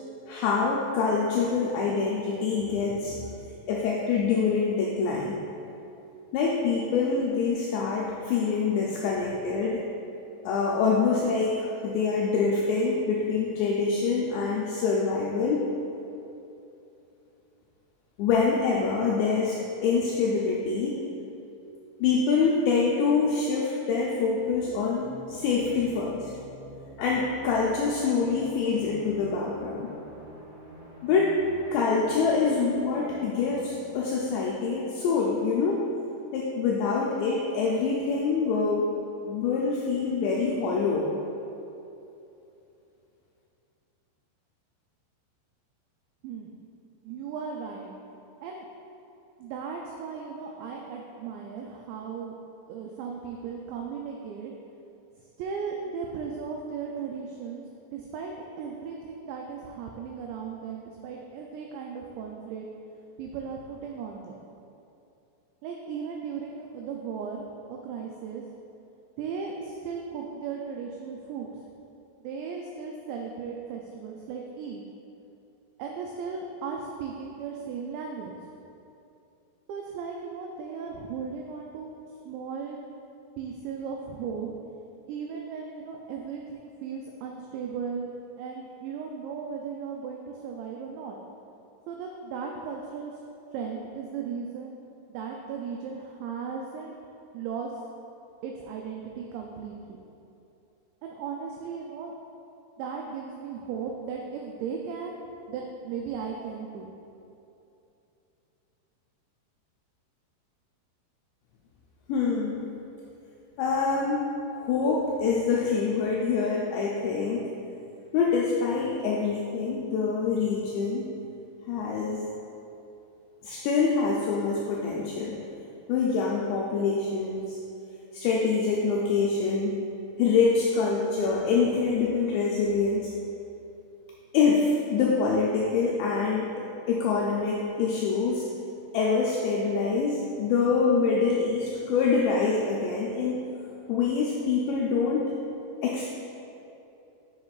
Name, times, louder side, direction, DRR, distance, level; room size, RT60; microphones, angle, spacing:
voice 1, 0.3-3.3 3.7-5.4 6.3-9.8 10.4-15.6 18.2-21.0 22.0-26.3 27.0-29.9 31.0-31.4 31.7-35.8 36.3-38.9 39.2-41.1 112.1-112.7 113.6-114.2 114.5-117.5 118.1-121.0 121.7-122.2 123.4-125.4 125.9-127.6 128.1-129.8 130.2-133.1 134.3-138.5 138.9-143.4 143.9-145.3 145.8-146.1, left 5 dB, 85° left, -4 dB, 2.5 m, -25 dB
sound 1, 24.5-36.0, right 1 dB, 70° right, 1.8 m, -48 dB
voice 2, 46.2-46.5 47.0-47.9 48.4-48.7 49.4-52.4 52.7-54.5 55.4-57.6 57.9-62.7 63.2-64.4 65.6-68.4 69.2-71.5 72.2-74.8 75.8-78.3 79.7-81.9 82.2-82.8 83.4-84.6 85.1-88.1 88.4-91.2 91.9-93.2 93.5-94.8 95.1-97.0 97.3-97.8 98.4-100.0 101.0-102.1 102.8-105.2 105.5-106.9, right 6 dB, 90° right, 0 dB, 2.5 m, -36 dB
7.7 x 7.1 x 2.4 m, 2.8 s
omnidirectional pair, 5.6 m